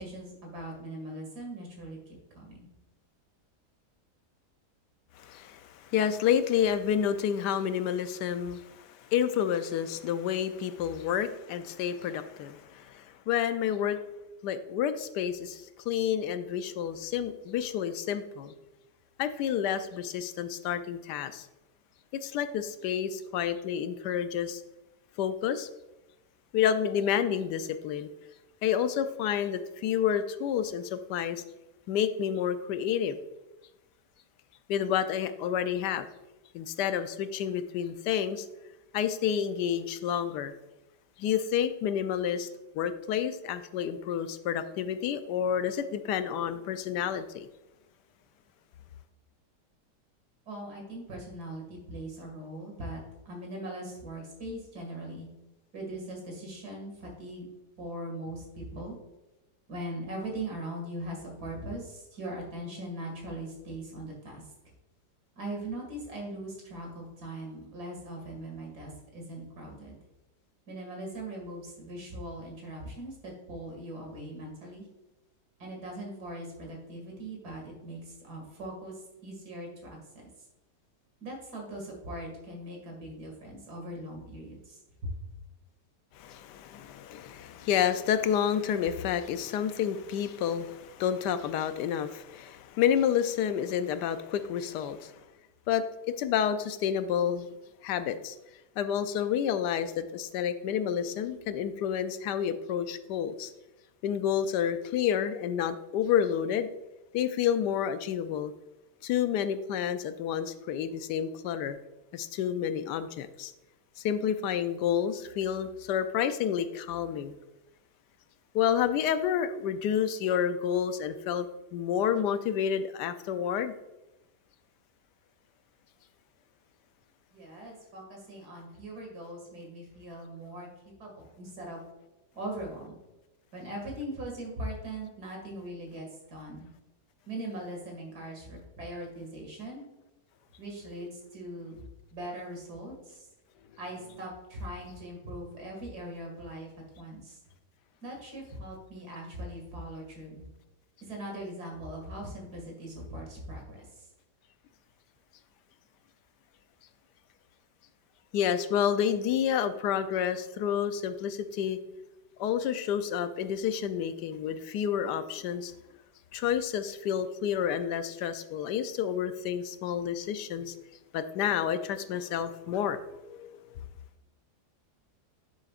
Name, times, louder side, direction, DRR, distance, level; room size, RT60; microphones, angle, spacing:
voice 1, 0.0-2.7 50.5-53.0 53.3-55.3 55.7-57.5 57.8-59.0 59.7-64.4 65.4-70.0 70.7-74.9 75.6-78.9 79.2-80.0 81.2-85.1 127.3-130.7 131.0-131.8 132.3-133.0 133.5-136.7 137.3-139.9 140.6-141.8 142.1-143.3 143.8-146.7 147.0-147.4 148.0-150.4 151.0-153.8, right 1 dB, 65° right, 0 dB, 2.7 m, -40 dB
voice 2, 5.2-14.0 14.4-18.5 19.2-21.5 22.1-24.6 25.2-25.7 26.5-28.1 28.6-31.4 31.9-33.2 34.7-36.1 36.5-38.5 38.9-40.5 41.2-42.5 42.7-47.5 86.1-95.1 95.7-97.5 97.8-98.4 98.8-103.5 104.0-106.7 107.1-108.5 109.0-111.8 112.1-113.5 114.0-117.4 118.5-121.5 121.7-123.7 158.3-161.8 162.4-165.7 166.3-170.7 171.1-173.8, left 9 dB, 80° left, 11 dB, 1.2 m, -29 dB
9.3 x 7.2 x 2.4 m, 1.0 s
omnidirectional pair, 1.8 m